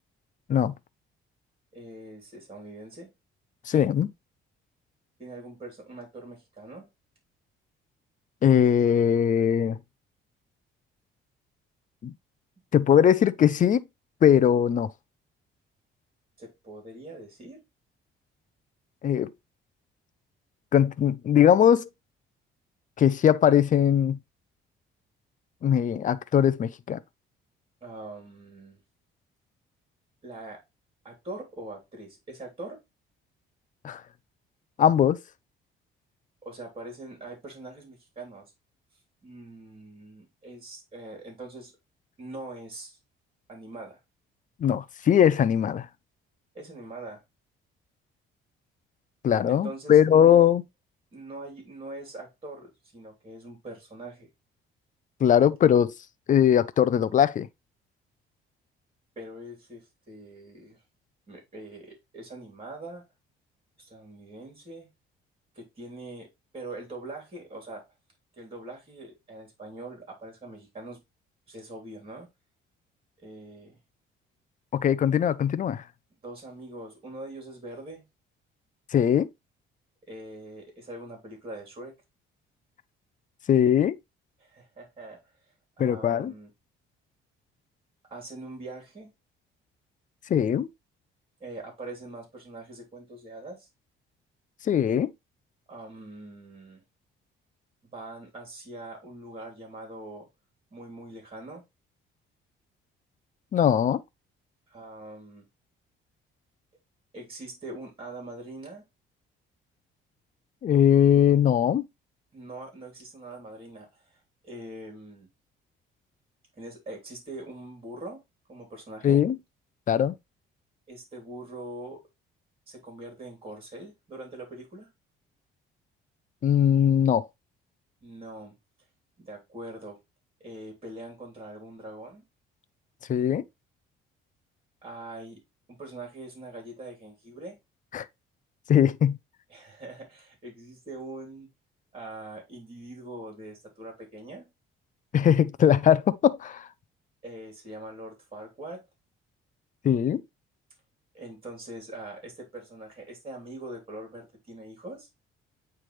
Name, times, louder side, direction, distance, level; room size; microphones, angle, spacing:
voice 1, 1.7-3.1 5.2-6.9 13.0-13.1 16.4-17.6 27.8-28.8 30.2-30.6 31.0-32.8 36.4-38.4 39.2-41.8 42.2-43.0 43.5-44.0 46.5-47.2 49.5-50.5 51.1-54.3 59.1-60.8 61.3-63.0 63.8-64.9 65.5-66.3 66.5-67.8 68.4-71.0 71.5-72.3 73.2-73.8 76.2-78.0 80.1-81.9 84.4-85.2 85.8-86.5 88.1-89.1 91.4-93.7 95.7-96.8 97.8-100.3 100.7-101.6 104.7-105.5 107.1-108.8 112.3-115.3 116.5-118.2 118.5-119.2 120.9-122.0 122.7-124.9 128.0-128.5 129.2-130.0 130.4-132.2 134.8-135.4 135.7-137.5 139.5-141.5 141.9-144.5 147.2-148.8 151.1-155.1, right 2 dB, 25° right, 3.4 m, -42 dB
voice 2, 3.7-4.1 8.4-9.8 12.0-12.1 12.7-13.8 14.2-14.9 19.0-19.3 20.7-21.9 23.0-24.2 25.6-27.0 33.8-34.0 34.8-35.2 44.6-45.9 49.2-50.6 55.2-55.9 56.3-57.5 74.7-75.8 78.9-79.3 83.5-84.0 85.8-86.3 90.3-90.7 94.6-95.1 103.5-104.0 110.6-111.8 119.0-119.4 119.9-120.2 126.4-127.3 133.1-133.4 137.9-138.1 138.7-139.2 145.1-146.7 149.8-150.2, left 9 dB, 40° left, 0.5 m, -20 dB
9.0 x 3.4 x 3.2 m
cardioid pair, 110°, 21 cm